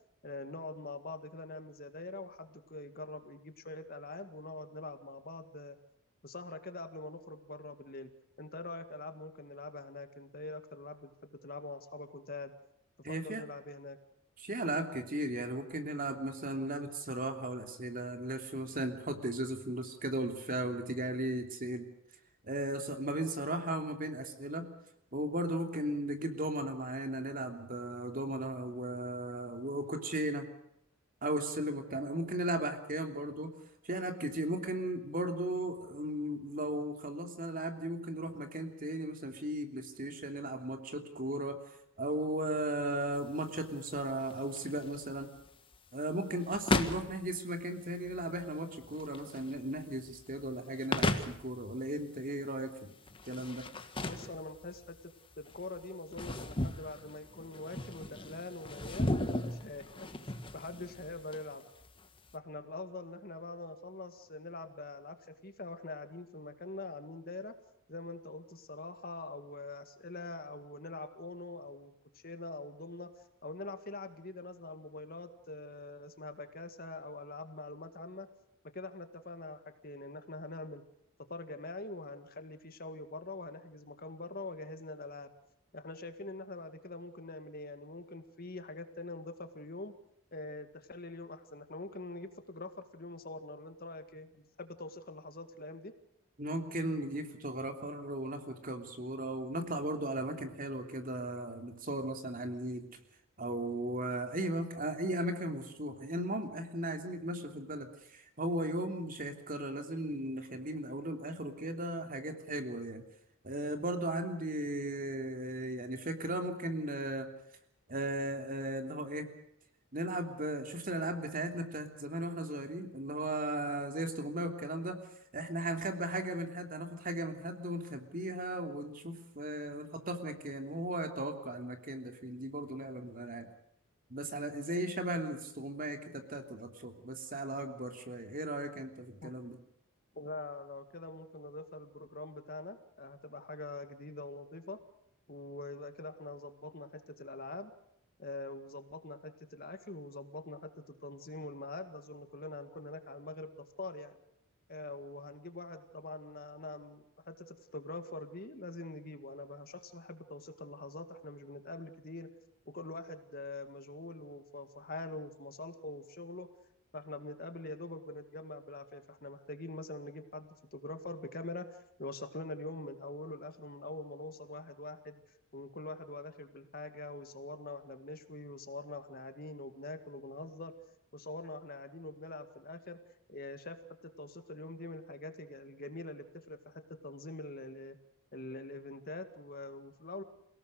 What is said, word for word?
نقعد مع بعض كده نعمل زي دايره، وحد يجرب يجيب شويه العاب ونقعد نلعب مع بعض في سهره كده قبل ما نخرج بره بالليل. انت ايه رايك العاب ممكن نلعبها هناك؟ انت ايه اكتر العاب بتحب تلعبها مع اصحابك وانت قاعد هي تفضل فيها نلعب ايه هناك؟ في ألعاب كتير، يعني ممكن نلعب مثلا لعبة الصراحة والأسئلة، اللي في مثلا نحط إزازة في النص كده واللي واللي تيجي عليه يتسأل. آه، ص- ما بين صراحة وما بين أسئلة. وبرضه ممكن نجيب دومنة معانا نلعب آه، دومنة و- وكوتشينة أو السلم والكلام. ممكن نلعب أحكام برضه. في ألعاب كتير ممكن برضه. أم، لو خلصنا الألعاب دي ممكن نروح مكان تاني، مثلا في بلاي ستيشن نلعب ماتشات كورة، أو آه، ماتشات مصارعة أو سباق مثلا. آه، ممكن أصلا نروح نحجز في مكان تاني نلعب إحنا ماتش كورة، مثلا ن- نحجز استاد ولا حاجة نلعب في الكورة. ولا إيه؟ أنت إيه رأيك في الكلام ده؟ بص انا من حيث حته الكوره دي ما اظنش ان حد بعد ما يكون واكل وتقلان وميان مش هي- محدش هيقدر يلعب. فاحنا الافضل ان احنا بعد ما نخلص نلعب العاب خفيفه واحنا قاعدين في مكاننا عاملين دايره زي ما انت قلت، الصراحه او اسئله او نلعب اونو او كوتشينه او ضمنه، او نلعب في لعب جديده نازله على الموبايلات آه، اسمها باكاسه او العاب معلومات عامه. فكده احنا اتفقنا على حاجتين، ان احنا هنعمل فطار جماعي وهنخلي فيه شوي بره وهنحجز مكان بره وجهزنا الالعاب. احنا شايفين ان احنا بعد كده ممكن نعمل ايه؟ يعني ممكن في حاجات تانية نضيفها في اليوم آه، تخلي اليوم احسن. احنا ممكن نجيب فوتوغرافر في اليوم يصورنا، ولا انت رايك ايه؟ بتحب توثيق اللحظات في الايام دي؟ ممكن نجيب فوتوغرافر وناخد كام صورة ونطلع برضو على أماكن حلوة كده، نتصور مثلا على النيل أو أي مك... أي أماكن مفتوحة. يعني المهم إحنا عايزين نتمشى في البلد. هو يوم مش هيتكرر، لازم نخليه من أوله لآخره كده حاجات حلوة يعني. أه برضو عندي آه، يعني فكرة ممكن آه، آه، آه، اللي هو إيه، نلعب. شفت الألعاب بتاعتنا بتاعت زمان واحنا صغيرين، اللي هو زي استغماية والكلام ده. احنا هنخبي حاجة من حد، هناخد حاجة من حد ونخبيها ونشوف آه، ونحطها في مكان وهو يتوقع المكان ده فين. دي برضه لعبة من الألعاب، بس على زي شبه الاستغماية كده بتاعت الأطفال، بس على أكبر شوية. إيه رأيك أنت في الكلام ده؟ لا لو كده ممكن نضيفها للبروجرام بتاعنا، هتبقى حاجة جديدة ولطيفة. ويبقى كده احنا ظبطنا حتة الألعاب آه، وظبطنا حتة الأكل وظبطنا حتة التنظيم والميعاد. أظن كلنا هنكون هناك على المغرب، ده فطار يعني. آه، وهنجيب واحد طبعا. أنا حتة الفوتوغرافر دي لازم نجيبه. أنا بقى شخص بحب توثيق اللحظات، احنا مش بنتقابل كتير وكل واحد آه، مشغول وفي في حاله وفي مصالحه وفي شغله. فاحنا بنتقابل يا دوبك بنتجمع بالعافيه. فاحنا محتاجين مثلا نجيب حد فوتوغرافر بكاميرا يوثق لنا اليوم من اوله لاخره، من اول ما نوصل واحد واحد، ومن كل واحد وهو داخل بالحاجه، ويصورنا واحنا بنشوي، ويصورنا واحنا قاعدين وبناكل وبنهزر، ويصورنا واحنا قاعدين وبنلعب في الاخر. إيه، شايف حته توثيق اليوم دي من الحاجات الج- الجميله اللي بتفرق في حته تنظيم ال- ال- ال- الايفنتات و- وفي الاول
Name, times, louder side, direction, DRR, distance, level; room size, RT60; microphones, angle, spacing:
voice 1, 0.2-5.8 6.2-8.1 8.4-12.5 13.1-14.0 54.0-55.1 55.4-60.1 60.5-61.7 62.3-65.2 65.4-67.5 67.9-71.9 72.2-73.1 73.4-78.3 78.7-80.8 81.3-85.3 85.7-89.9 90.3-95.9 139.2-139.3 140.1-144.8 145.3-147.7 148.2-154.2 154.7-162.3 162.7-166.5 166.9-175.2 175.5-180.7 181.1-183.0 183.3-183.8 184.0-188.0 188.3-190.2, left 2 dB, 45° left, 9 dB, 2.0 m, -44 dB
voice 2, 13.0-13.4 14.4-21.9 22.4-24.7 25.1-30.5 31.2-33.5 33.8-41.6 42.0-45.3 45.9-52.9 53.3-53.6 96.4-103.0 103.4-113.0 113.4-117.3 117.9-119.3 119.9-125.0 125.3-133.5 134.1-139.6, right 1 dB, 40° right, 6 dB, 3.1 m, -36 dB
sound 1, 43.1-62.3, left 1 dB, 25° left, 1.6 m, -38 dB
29.0 x 18.0 x 6.5 m, 0.76 s
head